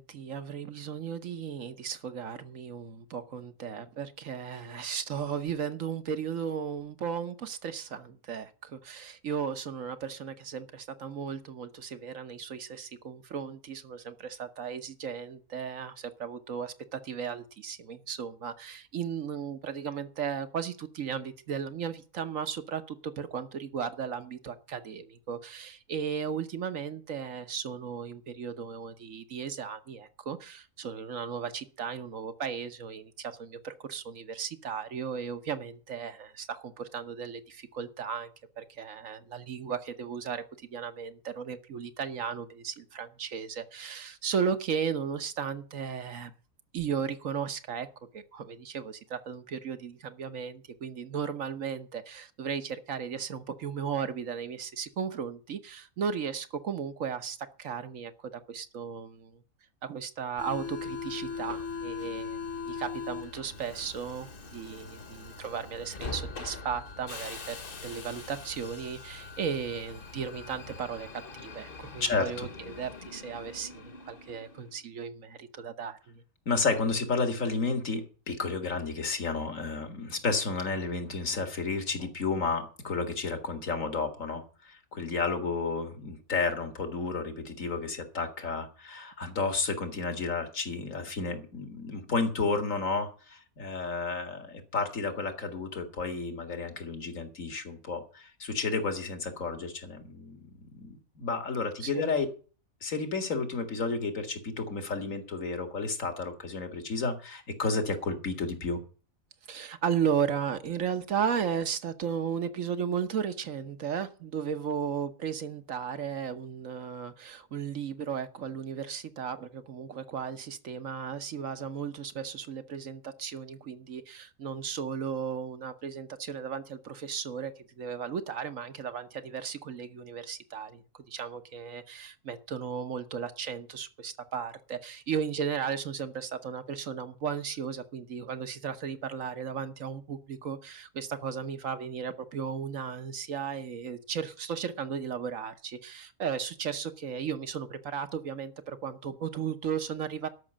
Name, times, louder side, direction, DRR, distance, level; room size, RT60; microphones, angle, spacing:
voice 1, 0.0-46.3 46.7-47.9 48.1-59.4 59.8-67.6 67.8-76.2 101.8-102.1 109.5-150.3, right 7 dB, 70° right, 9 dB, 1.4 m, -35 dB
Subway metro underground, 60.4-74.7, left 4 dB, 40° left, 1.3 m, -41 dB
voice 2, 72.0-72.5 76.5-102.3 102.8-108.8, left 4 dB, 70° left, 6 dB, 2.4 m, -32 dB
13.0 x 6.1 x 8.7 m, 0.38 s
omnidirectional pair, 1.4 m